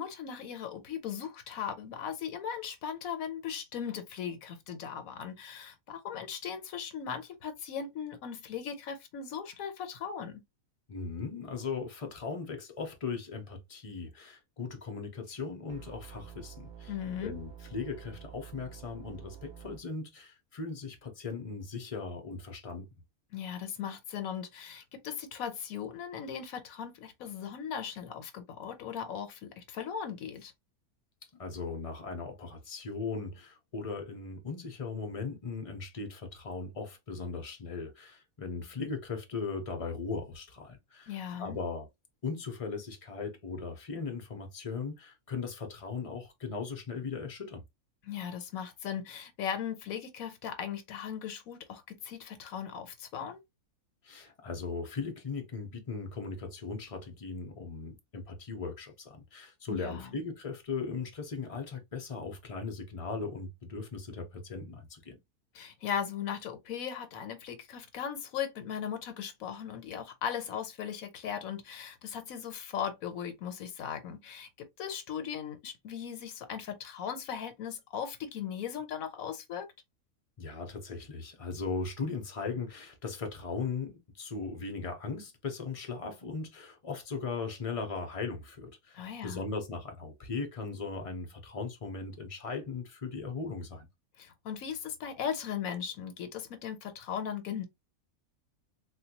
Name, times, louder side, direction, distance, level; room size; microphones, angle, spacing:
voice 1, 0.0-10.4 16.9-17.4 23.3-30.5 41.1-41.6 48.0-53.4 59.7-60.2 65.5-79.7 88.9-89.4 94.2-97.6, left 8 dB, 75° left, 1.1 m, -38 dB
voice 2, 10.9-16.9 17.2-22.9 31.3-41.1 41.4-41.9 42.2-47.6 54.0-65.2 80.4-93.9, left 4 dB, 35° left, 0.6 m, -38 dB
sound 1, 15.7-19.8, right 9 dB, 85° right, 1.1 m, -49 dB
3.7 x 2.2 x 2.8 m
omnidirectional pair, 1.5 m